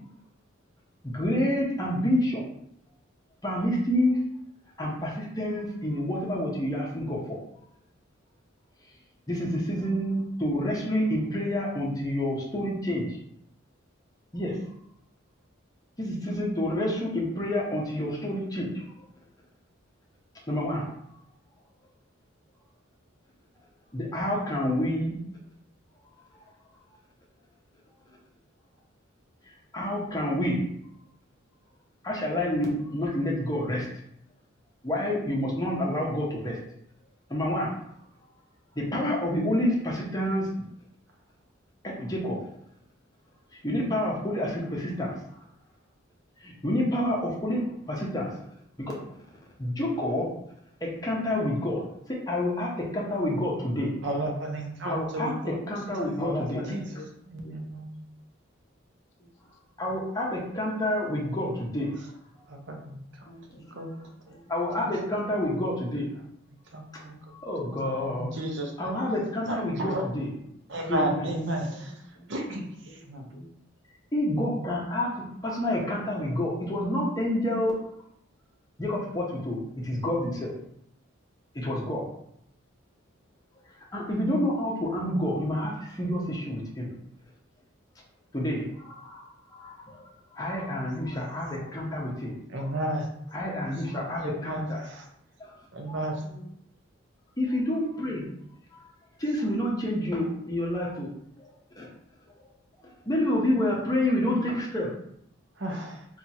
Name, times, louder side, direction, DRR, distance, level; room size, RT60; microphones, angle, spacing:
voice 1, 1.1-2.4 3.4-4.2 4.8-7.4 9.3-13.1 14.3-14.5 16.0-18.7 20.5-20.8 23.9-25.1 29.7-30.6 32.0-33.9 34.8-36.6 37.3-37.7 38.8-40.5 42.0-42.4 43.6-45.1 46.4-48.3 49.6-50.2 50.8-51.8 52.3-53.9 54.9-55.3 55.7-56.8 59.8-61.9 64.5-66.1 67.4-68.3 68.8-70.3 70.9-71.3 74.1-75.1 75.4-77.8 78.8-79.6 79.8-80.5 81.5-82.0 83.9-86.9 88.3-89.2 89.5-90.0 90.3-92.7 93.3-94.8 95.4-95.5 95.9-96.0 97.4-98.3 99.2-101.1 101.8-101.9 103.1-104.9, left 1 dB, 15° left, -3 dB, 0.7 m, -28 dB
voice 2, 54.0-55.6 56.0-56.1 56.5-56.8 57.3-57.9 62.5-63.0 63.8-63.9 64.3-64.4 64.8-64.9 66.7-67.1 68.1-68.9 69.5-70.0 70.7-71.9 72.3-73.2 92.5-93.1 93.4-93.7 94.2-95.0 95.7-96.2 105.6-106.0, right 1 dB, 60° right, 2 dB, 0.6 m, -33 dB
voice 3, 55.4-57.1 57.4-57.6 59.2-59.3 63.3-64.4 64.7-64.9 68.9-69.1 71.5-72.6 72.9-73.5 95.8-95.9 96.2-96.6, equal, 60° left, 0 dB, 0.6 m, -50 dB
2.8 x 2.4 x 4.1 m, 0.74 s
head